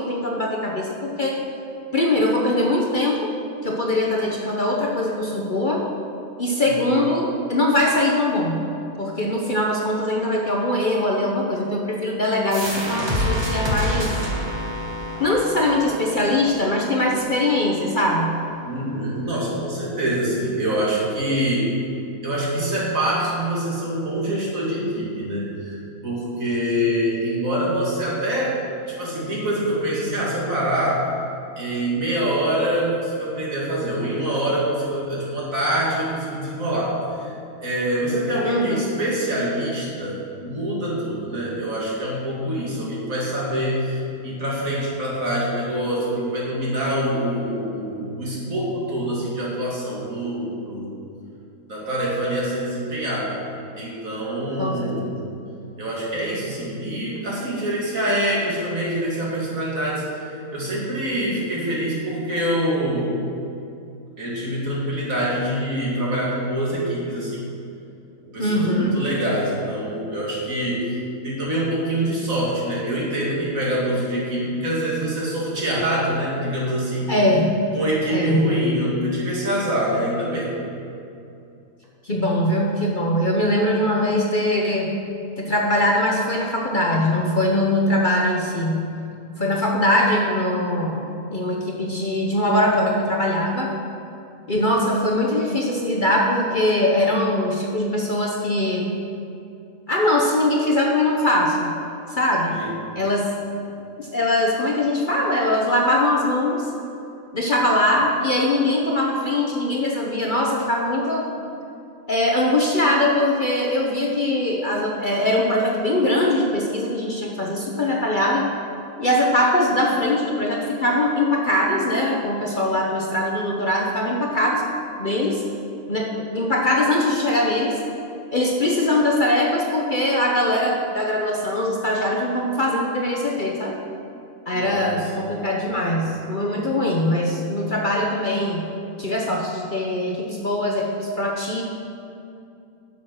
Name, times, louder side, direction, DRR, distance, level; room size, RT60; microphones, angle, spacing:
voice 1, 0.0-1.4 1.9-3.3 3.6-5.8 6.4-8.7 9.0-14.2 15.2-18.4 38.4-38.8 54.6-55.3 68.4-69.0 77.1-77.8 78.1-78.6 82.0-85.0 85.4-88.9 89.4-93.7 94.5-99.0 99.9-101.8 102.1-102.6 102.9-103.3 104.0-106.6 107.3-111.2 112.1-118.5 119.0-124.6 125.0-125.4 125.9-127.8 128.3-133.8 134.5-138.7 139.0-141.6, left 1 dB, 40° left, -1 dB, 1.0 m, -21 dB
sound 1, 12.5-17.9, equal, 20° right, 1.3 m, -28 dB
voice 2, 18.6-21.7 22.2-28.6 28.9-31.1 31.6-37.3 37.6-51.0 51.7-53.4 53.8-55.1 55.8-63.2 64.2-67.4 68.2-71.0 71.2-77.1 77.7-80.5 102.5-102.7 134.5-135.1, right 1 dB, 65° right, -5 dB, 2.8 m, -25 dB
10.5 x 7.1 x 6.3 m, 2.6 s
omnidirectional pair, 1.6 m